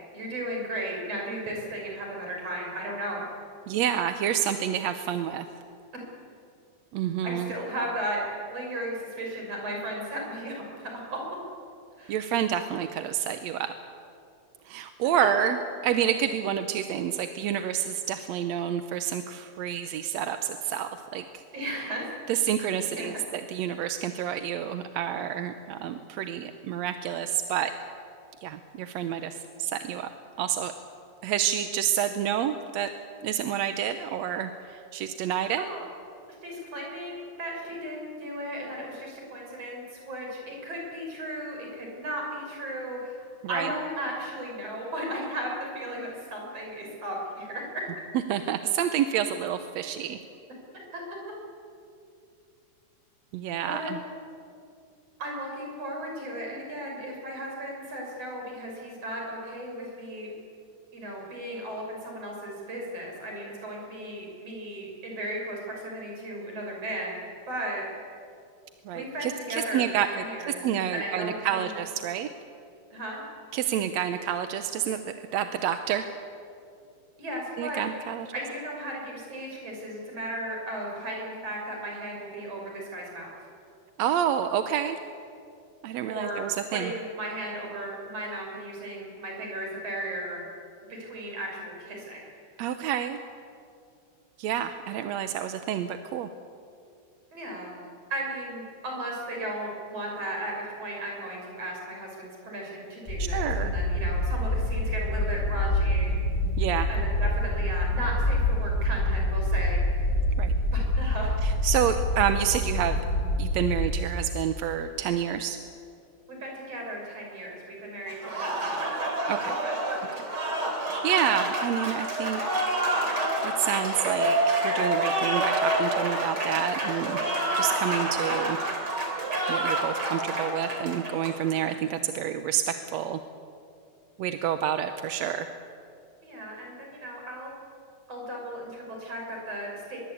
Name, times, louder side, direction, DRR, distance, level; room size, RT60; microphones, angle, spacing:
voice 1, 0.1-3.3 7.2-8.2 8.5-11.2 12.0-12.3 15.2-15.3 21.5-22.1 22.9-23.2 35.6-35.9 36.4-47.8 50.9-51.2 53.6-54.0 55.2-60.3 60.9-67.2 67.5-67.9 68.9-70.6 70.9-71.7 72.9-73.2 77.2-77.8 78.3-83.3 86.1-86.4 86.7-90.4 90.9-92.2 97.3-97.8 98.1-106.2 106.9-110.1 110.7-111.3 116.3-118.8 136.2-137.5 138.1-140.0, right 1 dB, 50° right, 0 dB, 6.8 m, -35 dB
voice 2, 3.7-5.5 6.9-7.5 12.1-13.7 14.7-15.6 15.8-21.4 22.3-27.8 28.4-30.1 30.4-30.7 31.2-32.9 33.2-35.7 43.5-43.7 48.3-50.2 53.3-54.0 68.9-72.3 73.5-76.1 77.6-78.3 84.0-85.0 85.8-86.9 92.6-93.2 94.4-96.3 103.3-103.7 106.6-106.9 110.4-110.5 111.4-113.0 113.4-115.6 119.3-119.6 120.1-120.2 120.8-122.7 123.4-127.2 127.6-128.6 129.5-133.2 134.2-135.5, right 10 dB, 70° right, 8 dB, 1.9 m, -29 dB
sound 1, 103.1-113.9, left 1 dB, 20° left, 6.8 m, -26 dB
Applause, 118.1-131.7, right 1 dB, 35° right, 3.5 m, -28 dB
24.0 x 22.0 x 8.6 m, 2.5 s
omnidirectional pair, 3.5 m